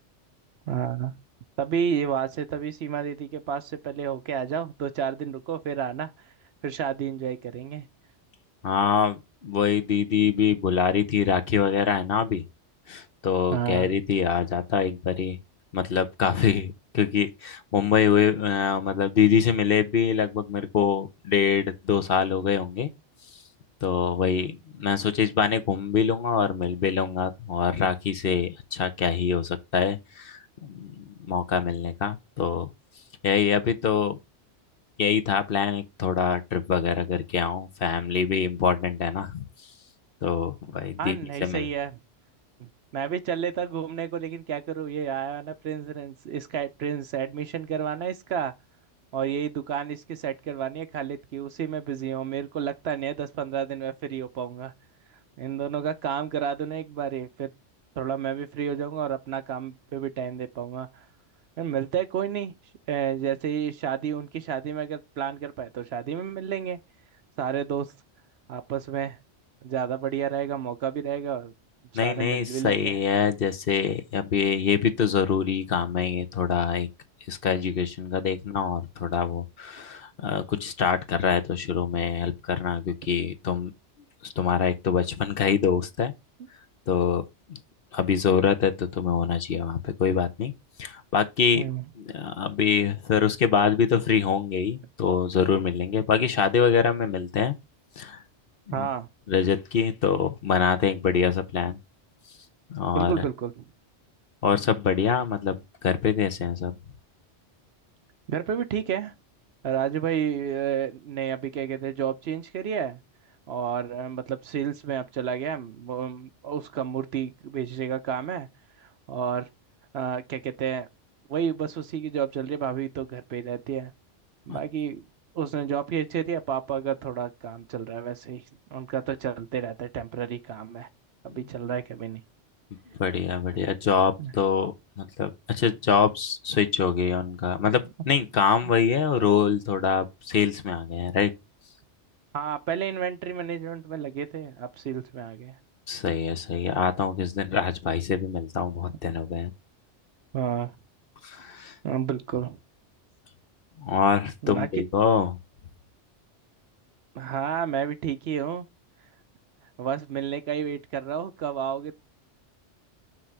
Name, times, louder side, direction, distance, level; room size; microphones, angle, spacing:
voice 1, 0.7-1.2 1.6-6.1 6.6-7.9 13.5-13.9 41.0-41.9 42.6-48.5 49.1-54.7 55.4-57.5 58.0-61.0 61.6-62.5 62.9-66.8 67.4-67.9 68.5-69.2 69.6-71.5 72.0-72.9 91.5-91.8 98.7-99.1 102.9-103.6 108.3-109.1 109.6-113.0 113.5-118.5 118.8-119.5 119.9-120.9 121.3-123.9 124.5-125.0 125.3-128.4 128.7-130.9 131.2-132.2 133.5-133.6 134.2-134.3 138.6-138.7 142.3-145.6 150.3-150.7 151.8-152.6 154.4-154.7 157.1-158.7 159.8-162.0, right 8 dB, 65° right, 0.9 m, -30 dB
voice 2, 8.6-12.4 12.9-15.4 15.7-22.9 23.8-32.7 33.2-34.2 35.0-39.4 40.2-41.2 41.4-41.7 71.9-76.9 77.3-83.7 84.2-86.1 86.9-87.2 87.5-87.6 87.9-90.5 90.8-91.7 92.0-97.5 98.0-98.2 98.7-98.9 99.3-101.8 102.7-103.1 104.4-106.7 124.5-124.6 133.0-141.3 145.9-149.5 151.2-151.7 153.8-155.4, left 7 dB, 55° left, 0.9 m, -24 dB
6.0 x 3.2 x 5.8 m
omnidirectional pair, 1.2 m